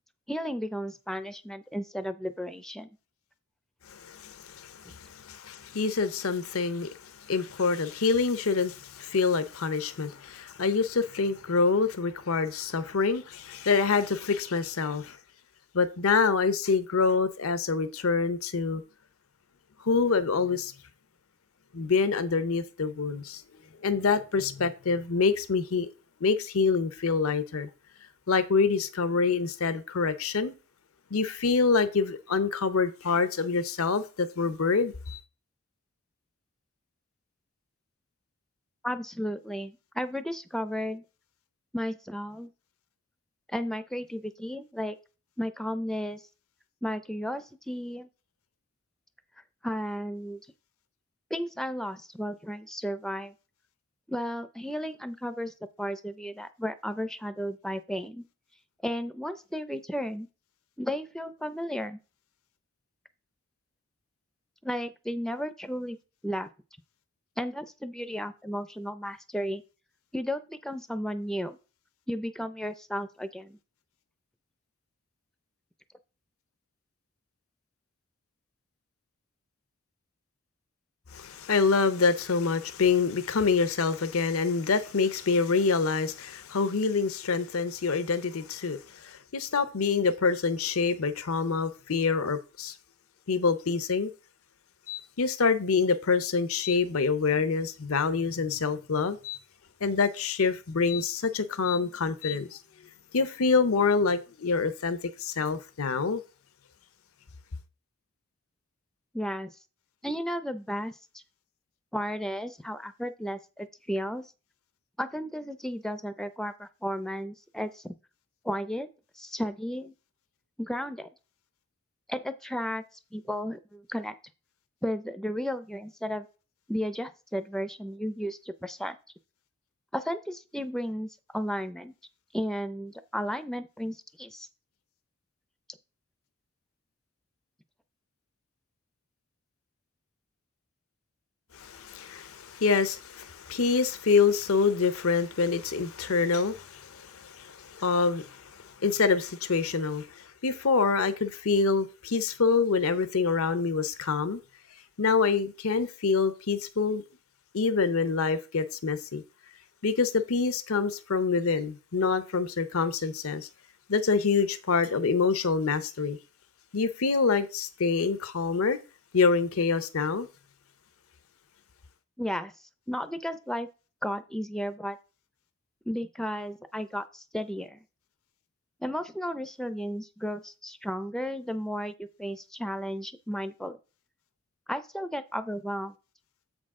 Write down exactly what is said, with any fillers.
Healing becomes punishment instead of liberation. You said something important. Healing shouldn't feel like punishment. I used to think growth required suffering, that I had to fix myself. But now I see growth as a return to who I've always been underneath the wounds. And that perspective makes me he- makes healing feel lighter, like rediscovery instead of correction. Do you feel like you've uncovered parts of yourself that were buried? Absolutely. I've rediscovered myself and my creativity, like my calmness, my curiosity, and things I lost while trying to survive. Well, healing uncovers the parts of you that were overshadowed by pain. And once they return, they feel familiar, like they never truly left. And that's the beauty of emotional mastery. You don't become someone new, you become yourself again. I love that so much, being becoming yourself again, and that makes me realize how healing strengthens your identity too. You stop being the person shaped by trauma, fear, or people pleasing. You start being the person shaped by awareness, values, and self love, and that shift brings such a calm confidence. Do you feel more like your authentic self now? Yes. And you know, the best part is how effortless it feels. Authenticity doesn't require performance, it's quiet, steady, grounded. It attracts people who connect with the real you instead of the adjusted version you used to present. Authenticity brings alignment, and alignment brings peace. Yes, peace feels so different when it's internal of instead of situational. Before, I could feel peaceful when everything around me was calm. Now I can feel peaceful even when life gets messy because the peace comes from within, not from circumstances. That's a huge part of emotional mastery. Do you feel like staying calmer during chaos now? Yes, not because life got easier, but because I got steadier. Emotional resilience grows stronger the more you face challenge mindfully. I still get overwhelmed,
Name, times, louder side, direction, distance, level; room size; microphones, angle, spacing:
voice 1, 0.3-2.9 38.8-41.0 41.7-42.5 43.5-45.0 45.4-46.2 46.8-48.1 49.6-50.4 51.3-53.3 54.1-58.2 58.8-60.3 60.8-62.0 64.6-66.0 66.2-66.5 67.4-69.6 70.1-71.6 72.1-73.6 109.1-109.5 110.0-111.2 111.9-114.3 115.0-117.9 118.4-118.9 119.2-119.9 120.6-121.1 122.1-122.8 123.1-124.1 124.8-126.3 126.7-129.0 129.9-131.9 132.3-134.5 172.2-172.5 172.9-173.7 174.0-175.0 175.9-177.8 178.8-183.8 184.7-185.9, equal, ahead, 0.5 m, -34 dB
voice 2, 3.9-15.2 15.7-18.8 19.8-20.7 21.7-23.4 23.8-25.9 26.2-27.7 28.3-30.5 31.1-35.2 81.1-92.8 93.3-94.1 94.9-99.4 99.8-102.6 103.1-106.2 141.5-154.4 155.0-157.0 157.5-159.2 159.8-163.5 163.9-166.2 166.7-168.8 169.1-170.3, left 4 dB, 80° left, 0.7 m, -26 dB
8.2 x 6.2 x 3.6 m
head